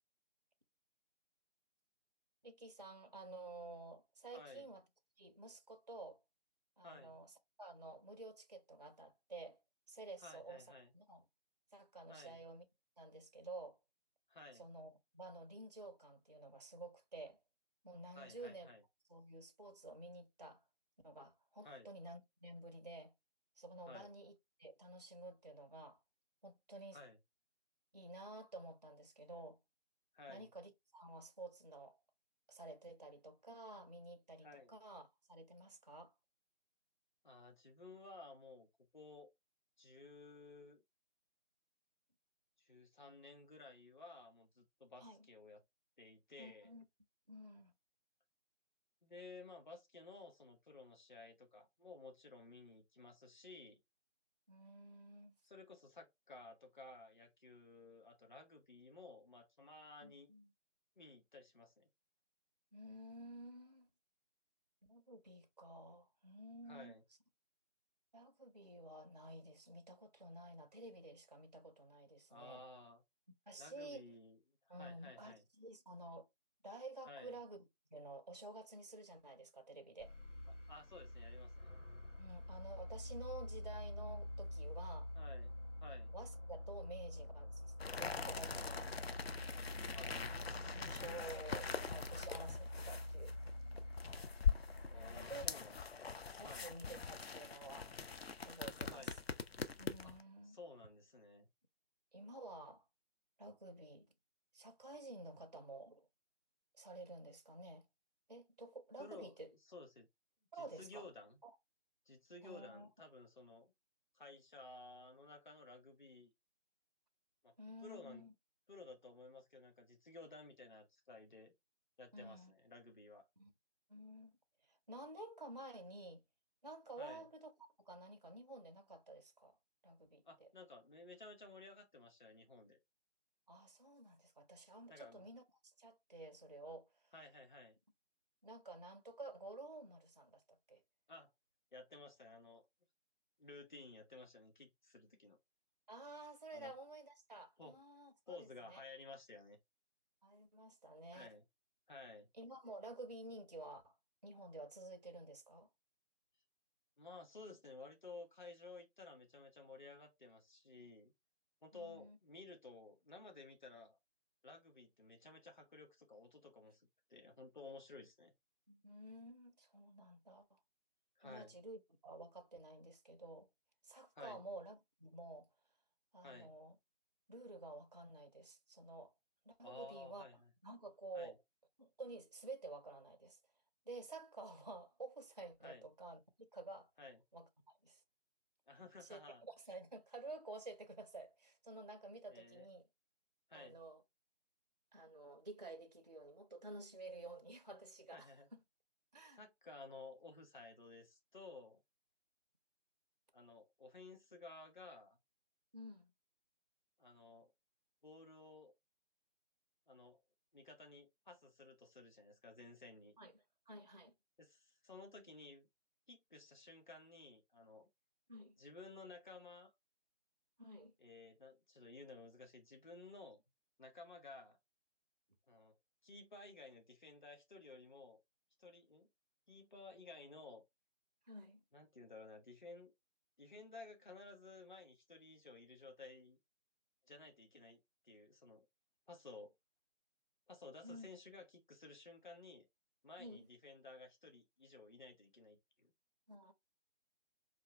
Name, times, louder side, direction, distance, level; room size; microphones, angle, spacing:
voice 1, 2.4-4.8 5.2-6.2 6.8-9.6 9.9-10.7 10.9-11.2 11.7-12.7 13.0-13.8 14.5-17.4 17.8-18.8 19.1-20.6 21.0-23.1 23.6-26.0 26.4-27.0 27.9-29.6 30.3-32.0 32.5-36.1 45.0-45.3 46.4-46.9 47.3-47.7 54.5-55.4 60.0-60.5 62.7-63.9 64.8-67.0 68.1-72.6 73.5-74.0 74.7-76.3 76.6-80.1 82.2-85.1 86.1-87.7 87.9-88.9 90.7-93.3 95.0-95.5 96.4-98.0 98.4-99.1 99.8-100.6 102.1-102.8 103.4-104.1 104.5-106.1 106.8-107.9 108.3-109.5 110.5-111.1 111.4-111.6 112.4-112.9 117.6-118.3 122.1-122.5 123.4-123.5 123.9-124.4 124.7-126.2 126.6-129.5 129.8-130.5 133.5-136.9 138.4-140.8 145.9-148.8 150.2-151.3 152.3-153.9 154.2-155.7 161.7-162.2 168.7-170.6 171.2-173.5 173.8-175.5 176.1-176.8 177.3-179.1 179.5-180.2 180.6-181.4 181.8-183.4 183.9-186.2 186.5-186.9 187.3-188.0 189.0-192.8 193.5-194.0 194.9-198.6 199.1-199.4 205.7-206.1 213.2-213.3 213.7-214.1 218.3-218.6 220.6-220.9 231.3-231.6 240.8-241.1 243.2-243.5 246.3-246.5, right 2 dB, 35° right, 0.4 m, -52 dB
voice 2, 4.3-4.7 6.8-7.2 10.2-10.9 12.1-12.4 14.3-14.7 18.1-18.8 21.6-21.9 23.9-24.1 26.9-27.2 30.1-30.5 34.4-34.7 37.2-38.7 38.9-39.3 39.8-40.8 42.6-45.6 46.0-46.7 49.0-53.8 55.4-60.3 61.0-61.9 66.7-67.0 72.3-73.0 73.6-74.4 74.7-75.4 77.1-77.4 80.7-81.7 85.2-85.5 85.8-86.1 89.9-90.2 94.9-96.1 96.4-96.7 98.9-99.1 100.0-100.2 100.5-101.5 109.0-109.3 109.6-110.1 110.5-111.4 112.1-113.7 114.1-116.3 117.4-117.5 117.8-118.3 118.7-121.5 122.0-123.2 127.0-127.3 130.2-132.8 134.9-135.3 137.1-137.8 141.1-141.3 141.7-142.7 143.4-145.4 146.5-146.7 147.6-147.8 148.3-149.6 151.1-151.4 151.9-152.3 157.0-161.1 161.6-164.0 164.4-166.8 167.1-168.3 171.2-171.6 174.1-174.4 176.2-176.5 179.6-180.5 181.1-181.3 185.6-185.9 187.0-187.2 188.7-189.4 192.3-192.7 193.5-193.8 198.1-198.5 199.3-201.8 203.3-205.2 207.0-207.5 208.0-208.7 209.9-210.2 210.5-213.2 214.4-215.7 216.1-217.9 218.6-219.7 221.0-223.4 223.8-224.6 225.5-225.8 226.0-228.2 228.6-229.1 229.5-230.6 231.7-232.9 233.4-236.4 237.1-237.8 238.0-238.7 239.1-239.5 240.5-242.7 243.0-245.9, left 3 dB, 40° left, 1.0 m, -56 dB
Nuclear Power Plant Amb, 80.0-95.3, left 1 dB, 85° left, 1.8 m, -46 dB
sound 1, 87.8-100.2, left 6 dB, 60° left, 0.4 m, -43 dB
4.0 x 2.5 x 3.1 m
figure-of-eight pair, 155°, 36 cm